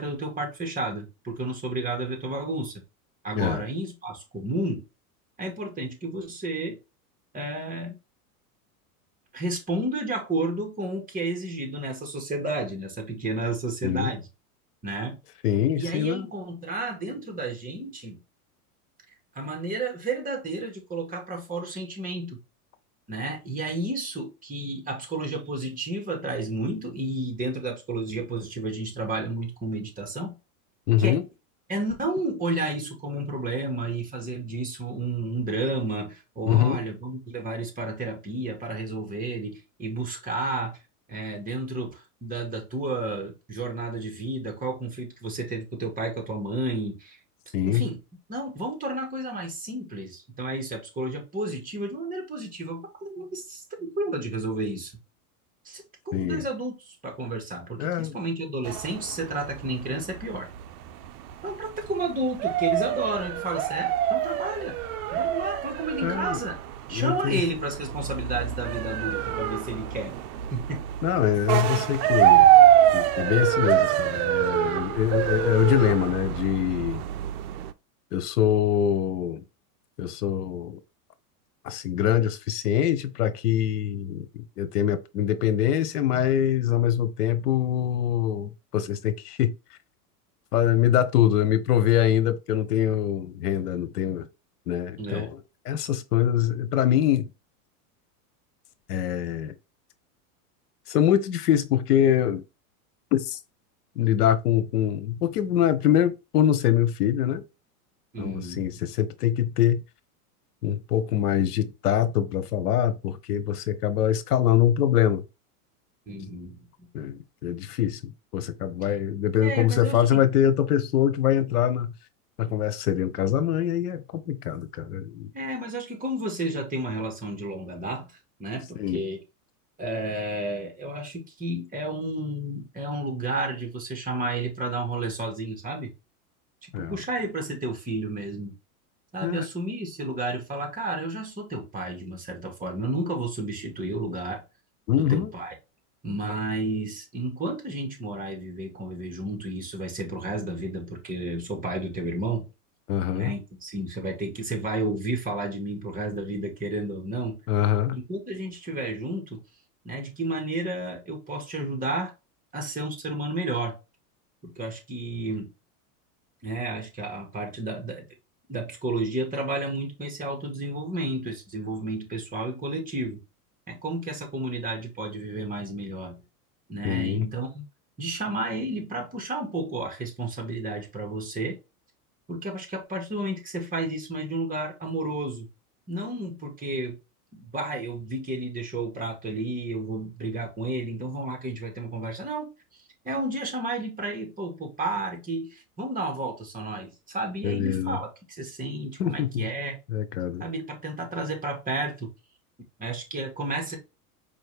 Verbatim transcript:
do teu quarto fechada, porque eu não sou obrigado a ver tua bagunça. Agora, é. em espaço comum, é importante que você é, responda de acordo com o que é exigido nessa sociedade, nessa pequena sociedade, sim. né? Sim, e sim, aí é encontrar dentro da gente a maneira verdadeira de colocar para fora o sentimento, né? E é isso que a psicologia positiva traz muito, e dentro da psicologia positiva a gente trabalha muito com meditação, uhum. que é, é não olhar isso como um problema e fazer disso um, um drama, ou uhum. olha, vamos levar isso para a terapia, para resolver e, e buscar é, dentro da, da tua jornada de vida, qual é o conflito que você teve com o teu pai, com a tua mãe. Sim. Enfim, não, vamos tornar a coisa mais simples. Então é isso, é a psicologia positiva, de uma maneira positiva, uma maneira tranquila de resolver isso. Você tem como dois adultos para conversar, porque é. principalmente adolescentes, se você trata que nem criança, é pior. Então trata como adulto, que eles adoram, ele fala sério, então trabalha, vamos lá, põe comida em casa, chama é. ele para as responsabilidades da vida adulta, para ver se ele quer. Não, eu, eu sei que é bem assim mesmo, assim, é, é, é, é o dilema, né, de... Eu sou, eu sou assim, grande o suficiente para que eu tenha minha independência, mas ao mesmo tempo vocês têm que me dar tudo, me prover ainda, porque eu não tenho renda, não tenho, né? Então, é. essas coisas, para mim, é, são muito difíceis, porque lidar com, com... Porque, não é, primeiro, por não ser meu filho, né? Então, assim, você sempre tem que ter um pouco mais de tato para falar, porque você acaba escalando um problema. Uhum. É, é difícil. Você acaba, vai, dependendo de é, como você fala, você vai ter outra pessoa que vai entrar na, na conversa, seria no caso da mãe, aí é complicado, cara. É, mas acho que como você já tem uma relação de longa data, né? Porque é, eu acho que é um, é um lugar de você chamar ele para dar um rolê sozinho, sabe? Tipo, é. puxar ele pra ser teu filho mesmo, sabe? É. Assumir esse lugar e falar, cara, eu já sou teu pai de uma certa forma, eu nunca vou substituir o lugar uhum. do teu pai, mas enquanto a gente morar e viver e conviver junto, e isso vai ser pro resto da vida, porque eu sou pai do teu irmão, uhum. né? Então, sim, você vai ter que, você vai ouvir falar de mim pro resto da vida, querendo ou não, uhum. enquanto a gente estiver junto, né, de que maneira eu posso te ajudar a ser um ser humano melhor, porque eu acho que É, acho que a parte da, da, da psicologia trabalha muito com esse autodesenvolvimento, esse desenvolvimento pessoal e coletivo. É como que essa comunidade pode viver mais e melhor, né? Uhum. Então, de chamar ele para puxar um pouco a responsabilidade para você, porque eu acho que a partir do momento que você faz isso, mas de um lugar amoroso, não porque, bah, eu vi que ele deixou o prato ali, eu vou brigar com ele, então vamos lá que a gente vai ter uma conversa. Não. É um dia chamar ele para ir pro, pro parque, vamos dar uma volta só nós, sabe? E aí ele fala o que, que você sente, como é que é, é cara. Sabe? Para tentar trazer para perto. Acho que é, começa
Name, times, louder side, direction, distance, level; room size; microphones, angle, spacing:
voice 1, 0.0-2.8 3.2-4.8 5.4-6.8 7.3-8.0 9.3-14.2 14.8-15.2 15.8-18.2 19.3-22.4 23.1-30.3 31.0-31.2 31.7-40.7 41.1-47.2 47.6-48.0 48.3-54.9 55.6-55.8 56.2-60.5 61.4-64.7 65.1-66.6 66.9-70.1 70.5-70.8 95.0-95.3 108.1-108.6 116.1-116.6 119.4-120.2 125.3-128.1 128.4-129.2 129.8-135.9 136.8-138.5 139.1-144.4 145.0-145.5 146.0-152.5 153.1-157.4 157.9-159.4 159.8-162.1 162.5-163.8 164.4-165.5 166.4-168.0 168.5-173.2 173.7-176.2 176.7-177.6 178.0-181.6 182.3-185.5 185.9-187.0 187.3-192.5 193.0-199.8 200.4-202.1 202.8-203.8, right 2 dB, 20° right, 1.5 m, -31 dB
voice 2, 15.4-16.3 30.9-31.2 36.5-36.8 47.5-47.9 56.1-56.4 57.8-58.2 66.0-66.4 66.9-67.4 71.0-72.5 72.9-77.0 78.1-79.4 80.0-80.8 81.6-89.5 90.5-94.3 94.7-95.4 95.7-97.3 98.9-99.5 100.9-102.4 103.1-103.4 104.0-107.4 108.2-109.8 110.6-115.2 116.9-121.9 122.4-125.3 128.8-129.0 136.7-137.0 139.2-139.5 144.9-145.3 152.9-153.3 157.5-158.0 176.8-177.3 197.4-198.0 199.0-199.5 199.9-200.4, left 10 dB, 90° left, 0.7 m, -24 dB
sound 1, 58.6-77.7, right 12 dB, 70° right, 0.6 m, -24 dB
4.7 x 2.6 x 3.2 m
hypercardioid pair, 115°, 45 cm